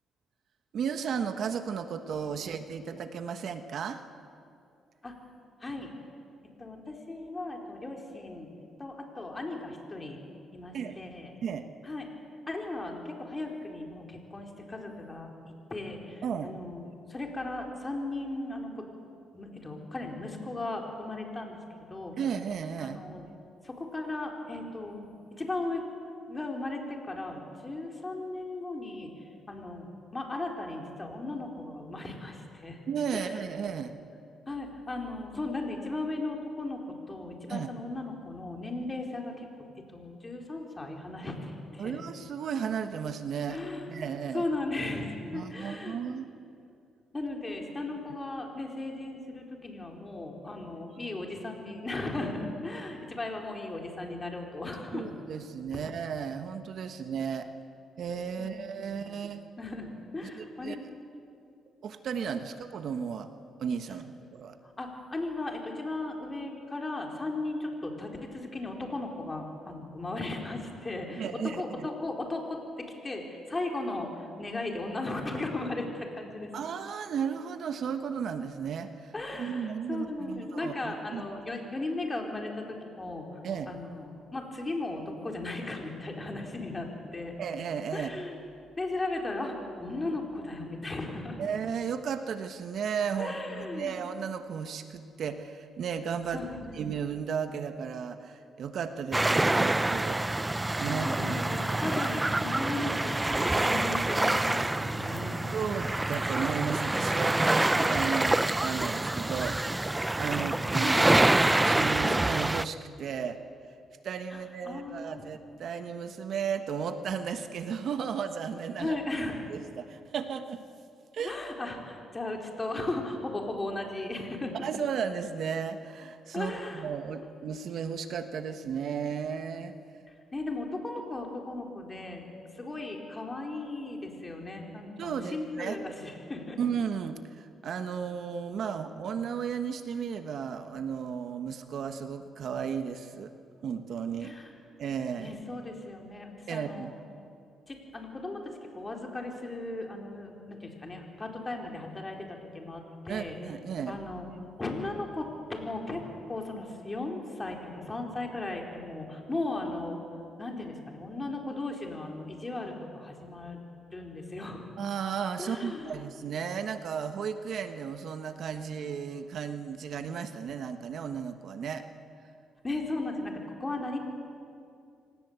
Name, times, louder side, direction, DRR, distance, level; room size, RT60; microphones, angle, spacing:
voice 1, 0.7-4.0 10.7-11.0 11.4-11.7 16.2-16.5 22.2-23.0 32.9-34.0 37.5-37.7 41.8-43.6 43.9-44.5 45.3-46.3 54.9-57.5 58.0-59.4 60.2-60.8 61.8-63.3 63.6-64.6 71.2-71.9 76.5-81.2 83.4-83.7 87.4-88.1 91.4-96.4 96.7-100.2 100.8-101.4 105.5-111.0 111.3-113.4 114.0-119.0 119.5-120.6 121.1-121.3 124.5-129.8 135.0-135.8 136.6-143.3 143.6-144.3 144.8-145.3 146.5-146.9 153.1-154.0 164.8-171.9, right 7 dB, 65° right, 9 dB, 1.3 m, -34 dB
voice 2, 5.6-5.9 6.6-8.5 8.8-10.2 10.5-11.3 11.9-12.1 12.5-15.3 15.7-18.8 19.3-21.6 21.9-22.1 22.8-23.3 23.6-25.8 26.3-29.1 29.5-32.8 33.1-33.3 34.5-36.8 37.1-39.5 39.9-42.0 43.5-43.9 44.3-46.0 47.1-55.1 58.4-59.0 59.6-60.8 64.6-71.3 71.5-76.5 79.1-83.4 83.7-87.4 87.9-88.4 88.8-91.4 93.2-94.0 96.3-96.7 100.9-105.5 110.3-110.5 110.8-111.5 114.6-115.3 118.8-119.4 121.2-124.5 126.3-126.9 130.3-132.3 132.5-136.6 144.2-144.5 145.2-146.9 147.7-153.4 153.9-154.3 154.6-156.0 156.3-160.0 160.4-163.6 163.9-164.7 165.4-166.0 172.6-174.0, left 2 dB, 25° left, 2 dB, 4.5 m, -36 dB
sound 1, 99.1-112.6, right 2 dB, 15° right, 0.6 m, -26 dB
26.0 x 18.5 x 8.3 m, 2.5 s
cardioid pair, 90°, 0 cm